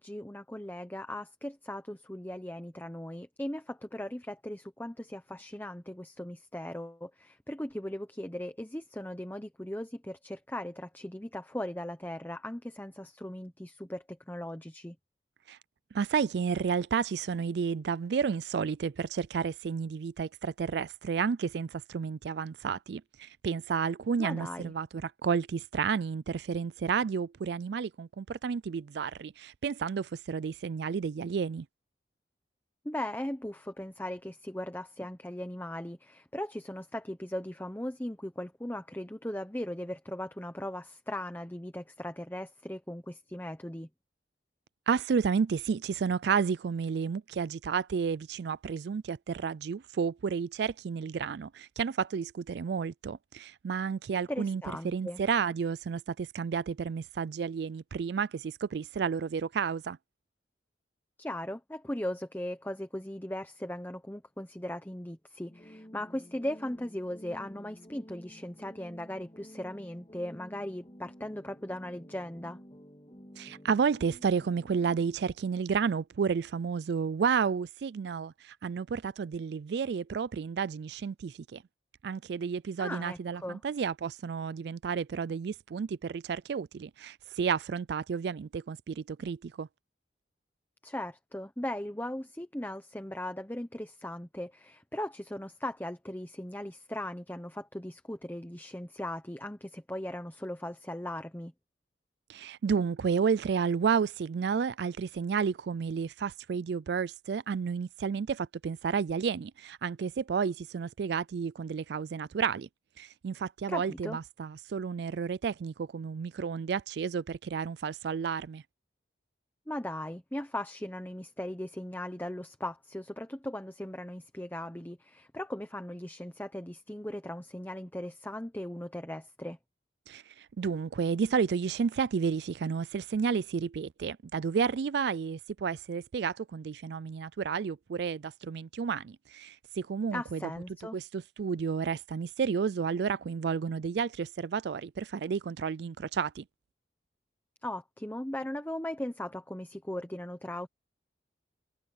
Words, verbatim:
Oggi una collega ha scherzato sugli alieni tra noi e mi ha fatto però riflettere su quanto sia affascinante questo mistero. Per cui ti volevo chiedere, esistono dei modi curiosi per cercare tracce di vita fuori dalla Terra, anche senza strumenti super tecnologici? Ma sai che in realtà ci sono idee davvero insolite per cercare segni di vita extraterrestre anche senza strumenti avanzati. Pensa, alcuni Ma hanno dai, osservato raccolti strani, interferenze radio oppure animali con comportamenti bizzarri, pensando fossero dei segnali degli alieni. beh, è buffo pensare che si guardasse anche agli animali, però ci sono stati episodi famosi in cui qualcuno ha creduto davvero di aver trovato una prova strana di vita extraterrestre con questi metodi. Assolutamente sì, ci sono casi come le mucche agitate vicino a presunti atterraggi U F O oppure i cerchi nel grano, che hanno fatto discutere molto, ma anche alcune Interessante. interferenze radio sono state scambiate per messaggi alieni prima che si scoprisse la loro vero causa. Chiaro, è curioso che cose così diverse vengano comunque considerate indizi, ma queste idee fantasiose hanno mai spinto gli scienziati a indagare più seriamente, magari partendo proprio da una leggenda? A volte storie come quella dei cerchi nel grano oppure il famoso wow signal hanno portato a delle vere e proprie indagini scientifiche. Anche degli episodi Ah, nati dalla ecco, fantasia possono diventare però degli spunti per ricerche utili, se affrontati ovviamente con spirito critico. certo. Beh, il wow signal sembra davvero interessante, però ci sono stati altri segnali strani che hanno fatto discutere gli scienziati, anche se poi erano solo falsi allarmi. Dunque, oltre al wow signal, altri segnali come le fast radio burst hanno inizialmente fatto pensare agli alieni, anche se poi si sono spiegati con delle cause naturali. Infatti a volte Capito? basta solo un errore tecnico come un microonde acceso per creare un falso allarme. Ma dai, mi affascinano i misteri dei segnali dallo spazio, soprattutto quando sembrano inspiegabili. Però come fanno gli scienziati a distinguere tra un segnale interessante e uno terrestre? Dunque, di solito gli scienziati verificano se il segnale si ripete, da dove arriva e se può essere spiegato con dei fenomeni naturali oppure da strumenti umani. Se Ha comunque dopo tutto senso? questo studio resta misterioso, allora coinvolgono degli altri osservatori per fare dei controlli incrociati. Ottimo. Beh, non avevo mai pensato a come si coordinano tra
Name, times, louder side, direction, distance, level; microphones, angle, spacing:
voice 1, 0.0-14.9 24.2-24.7 32.8-43.9 54.1-55.2 61.2-72.6 82.8-83.6 90.8-101.5 113.7-114.2 119.7-129.6 140.1-141.0 147.6-150.7, left 1 dB, 10° left, 0.9 m, -38 dB
voice 2, 15.9-31.7 44.9-60.0 73.4-81.6 82.0-89.7 102.3-112.7 113.0-118.6 130.1-140.4 140.9-146.4, right 6 dB, 65° right, 0.3 m, -31 dB
sound 1, 65.5-75.1, equal, 25° left, 1.9 m, -52 dB
head